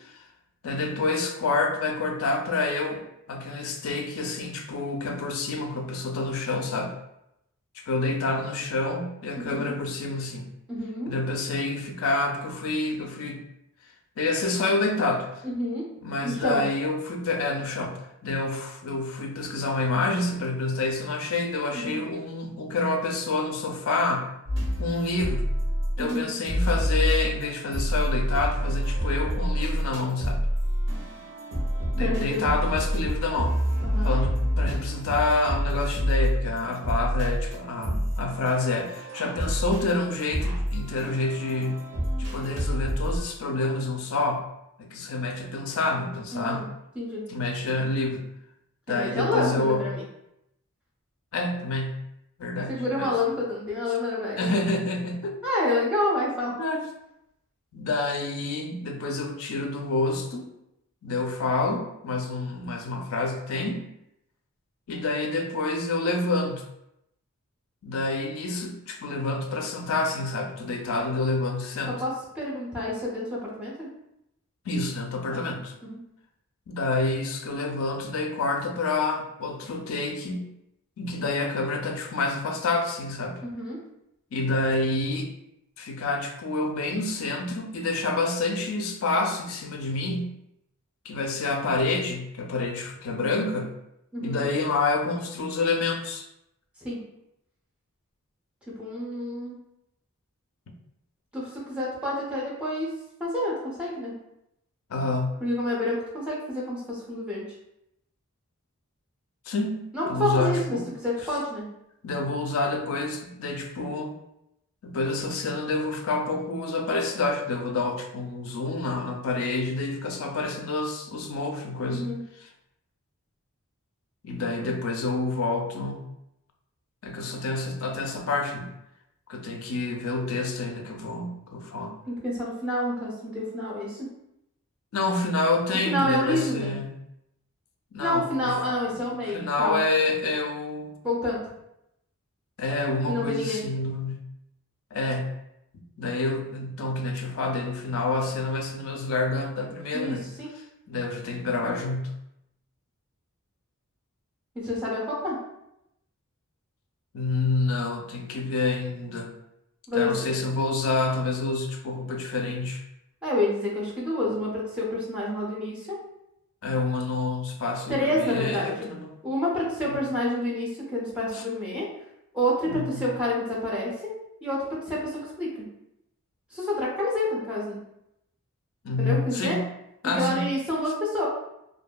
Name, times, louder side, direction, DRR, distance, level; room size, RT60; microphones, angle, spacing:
voice 1, 0.6-3.0 3.3-6.9 7.7-10.5 11.1-13.4 14.2-15.4 16.0-17.9 18.2-24.3 24.8-25.5 26.0-30.4 31.9-33.6 34.0-41.8 42.2-44.4 44.8-46.7 47.3-48.3 48.9-49.9 51.3-52.0 52.4-53.1 54.4-55.4 56.6-56.8 57.7-60.5 61.0-63.9 64.9-66.7 67.8-72.0 74.7-75.7 76.7-80.5 81.0-83.4 84.3-85.3 85.8-90.3 91.1-93.7 94.2-96.3 104.9-105.3 109.5-110.9 112.0-114.1 114.8-122.1 122.4-122.5 124.2-126.1 127.0-128.7 129.3-131.9 134.9-136.9 137.9-138.6 139.1-140.9 142.6-144.2 144.9-145.3 146.0-150.3 150.9-152.1 157.1-159.3 159.9-162.8 166.6-169.2 169.9-170.0 171.3-171.4 172.7-173.1 178.8-179.6 180.0-180.5, left 3 dB, 70° left, 4 dB, 0.4 m, -28 dB
voice 2, 9.3-9.8 10.7-11.1 15.4-15.9 16.2-16.6 21.7-22.0 26.0-26.3 32.0-32.6 33.8-34.1 46.3-46.6 46.9-47.2 48.9-50.0 52.7-54.5 55.4-56.6 72.0-73.9 75.8-76.0 83.4-83.8 94.1-94.5 96.8-97.0 98.8-99.6 101.3-102.9 103.2-104.1 105.4-107.4 109.9-111.7 121.9-122.2 132.1-134.1 135.9-136.7 138.0-139.8 141.0-141.4 143.1-143.6 149.9-150.5 154.5-155.4 159.9-160.4 163.2-166.0 167.9-168.7 169.2-171.9 172.3-174.1 174.4-175.7 176.5-177.8 179.0-179.6 180.1-181.3, left 1 dB, 5° right, -6 dB, 0.7 m, -28 dB
sound 1, 24.5-26.2 26.5-43.2, equal, 65° right, 1.0 m, -27 dB
2.6 x 2.6 x 2.2 m, 0.82 s
head